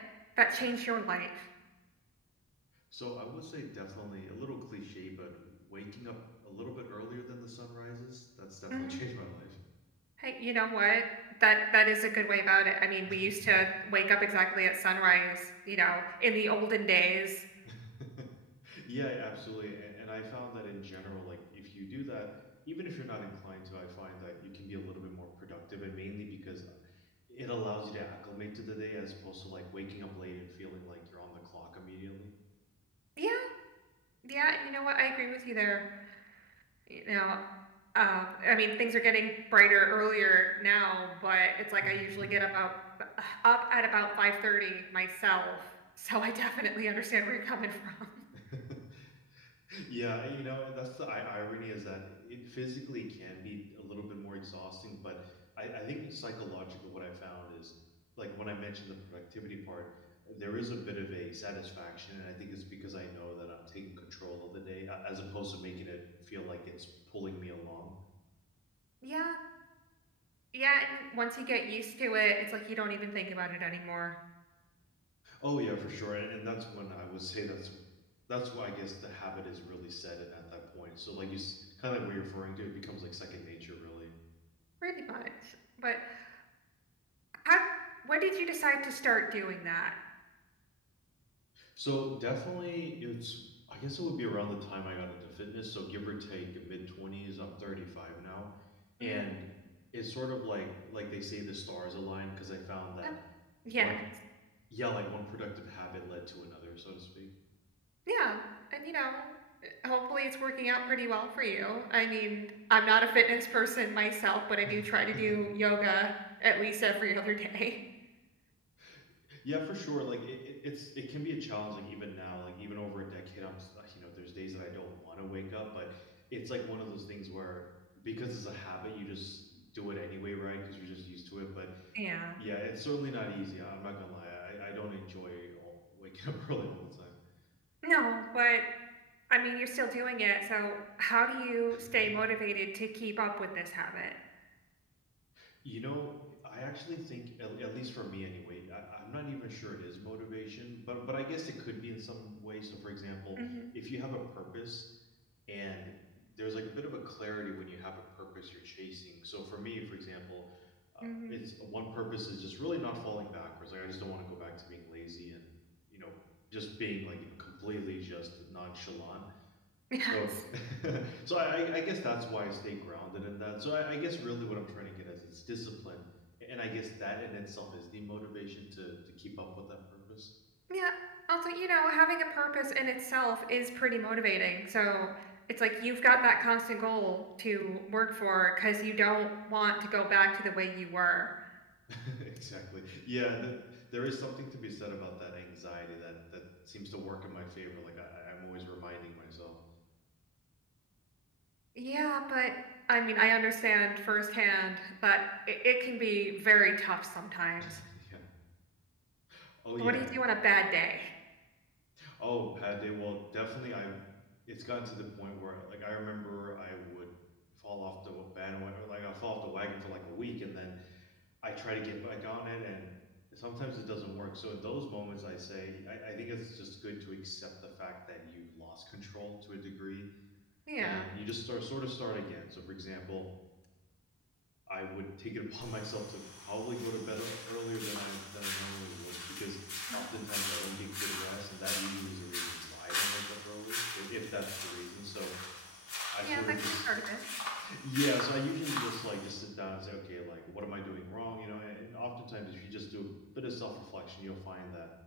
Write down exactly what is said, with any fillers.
that changed your life? So I would say definitely a little cliche, but waking up a little bit earlier than the sun rises, that's definitely Mhm. changed my life. Hey, you know what? That that is a good way about it. I mean, we used to wake up exactly at sunrise, you know, in the olden days. Yeah, absolutely. And, and I found that in general, like if you do that, even if you're not inclined to, I find that you can be a little bit more productive, and mainly because uh, it allows you to acclimate to the day as opposed to like waking up late and feeling like you're on the clock immediately. Yeah, yeah, and you know what? I agree with you there. You know, uh, I mean, things are getting brighter earlier now, but it's like I usually get about up at about five thirty myself. So I definitely understand where you're coming from. Yeah, you know, that's the i- irony is that it physically can be a little bit more exhausting, but I, I think psychologically what I found is like when I mentioned the productivity part, there is a bit of a satisfaction, and I think it's because I know that I'm taking control of the day a- as opposed to making it feel like it's pulling me along. Yeah, yeah, and once you get used to it, it's like you don't even think about it anymore. Oh yeah, for sure, and, and that's when I would say that's that's why I guess the habit is really set at at that point. So like you kind of like what you're referring to, it becomes like second nature, really. Pretty much. But how when did you decide to start doing that? So definitely it's I guess it would be around the time I got into fitness. So give or take mid twenties, I'm thirty-five now. Mhm. And it's sort of like like they say the stars align because I found Uh, that one yes. yeah, like one productive habit led to another, so to speak. Yeah, and, you know, eh, hopefully it's working out pretty well for you. I mean, I'm not a fitness person myself, but I do try to do yoga at least every other day. Yeah, for sure. Like it, it, it's it can be a challenge. Like even now, like even over a decade, I'm s- uh, you know there's days that I don't want to wake up, but it's like one of those things where because it's a habit, you just do it anyway, right? Because you're just used to it. But Yeah. yeah, it's certainly not easy. I- I'm not gonna lie. I, I don't enjoy all, waking up early all the time. No, but I mean, you're still doing it, so how do you stay motivated to keep up with this habit? You know, I actually think, at, at least for me anyway, I, I'm not even sure it is motivation, but but I guess it could be in some way. So, for example, Mhm. if you have a purpose and there's like a bit of a clarity when you have a purpose you're chasing. So, for me, for example, uh, Mhm. it's one purpose is just really not falling backwards. Like I just don't want to go back to being lazy and you know just being like you know completely just nonchalant. So, Yes. so I, I guess that's why I stay grounded in that. So I, I guess really what I'm trying to get at is it's discipline, and I guess that in itself is the motivation to to keep up with that purpose. Yeah. Also, you know, having a purpose in itself is pretty motivating. So it's like you've got that constant goal to work for because you don't want to go back to the way you were. Exactly. Yeah, th- there is something to be said about that anxiety that that seems to work in my favor. Like I, I- I'm always reminding myself. Yeah, but I mean, I understand firsthand that it, it can be very tough sometimes. Yeah. Oh What do you yeah. do on a bad day? Oh, bad day. Well, definitely. I. It's gotten to the point where, like, I remember I would fall off the bandwagon, like I fall off the wagon for like a week, and then I try to get back on it, and sometimes it doesn't work. So in those moments, I say I, I think it's just good to accept the fact that you've lost control to a degree, Yeah. and you just start sort of start again. So for example, I would take it upon myself to probably go to bed ear- earlier than I than I normally would because oftentimes I don't get good rest, and that usually is a reason why I don't wake up early, if, if that's the reason. So I Yeah, sort of that could be just part of it. yeah, so I usually just like just sit down and say, okay, like what am I doing wrong? You know, and, and oftentimes if you just do a bit of self reflection, you'll find that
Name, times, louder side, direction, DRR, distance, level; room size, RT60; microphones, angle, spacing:
voice 1, 0.4-1.5 8.7-9.0 10.2-11.0 11.4-15.4 15.7-17.4 33.2-33.5 34.2-35.8 36.9-37.4 37.9-42.7 43.2-45.6 46.0-47.9 60.6-60.7 69.0-69.4 70.5-74.1 84.8-85.2 85.8-86.4 87.4-87.6 88.0-89.9 99.0-99.2 103.6-103.9 108.1-108.4 108.7-109.3 109.6-116.1 116.4-117.8 131.9-132.4 137.8-138.6 139.3-144.1 153.4-153.7 161.0-161.4 169.9-170.2 180.7-180.9 181.3-185.1 185.6-191.3 201.8-202.5 202.9-205.2 205.5-207.8 209.8-211.1 230.7-231.1 240.0-240.1 246.2-246.4 246.7-247.2, right 5 dB, 45° right, 7 dB, 0.9 m, -30 dB
voice 2, 2.9-9.6 13.1-13.2 17.7-18.3 18.6-22.3 22.7-26.8 27.3-32.3 41.8-41.9 42.2-42.3 48.3-57.7 58.2-59.9 60.3-67.9 75.2-77.8 78.3-84.1 91.6-93.4 93.7-98.5 99.0-99.5 99.9-103.2 103.7-104.0 104.7-107.3 114.6-114.8 118.8-119.0 119.3-127.6 128.0-132.0 132.4-137.1 141.7-141.9 145.4-154.9 155.5-155.9 156.4-160.7 160.9-165.5 165.9-166.2 166.5-169.2 170.1-176.0 176.4-180.3 191.9-199.6 207.6-208.2 209.3-210.1 212.0-214.0 214.5-217.1 217.6-221.1 221.4-222.9 223.3-230.0 230.8-233.3 234.7-245.7 246.1-246.9 247.6-253.1 253.4-254.9, left 1 dB, 60° left, 1 dB, 1.9 m, -41 dB
sound 1, 235.6-249.3, left 2 dB, 90° left, 2.9 m, -41 dB
18.0 x 6.3 x 4.4 m, 1.1 s
head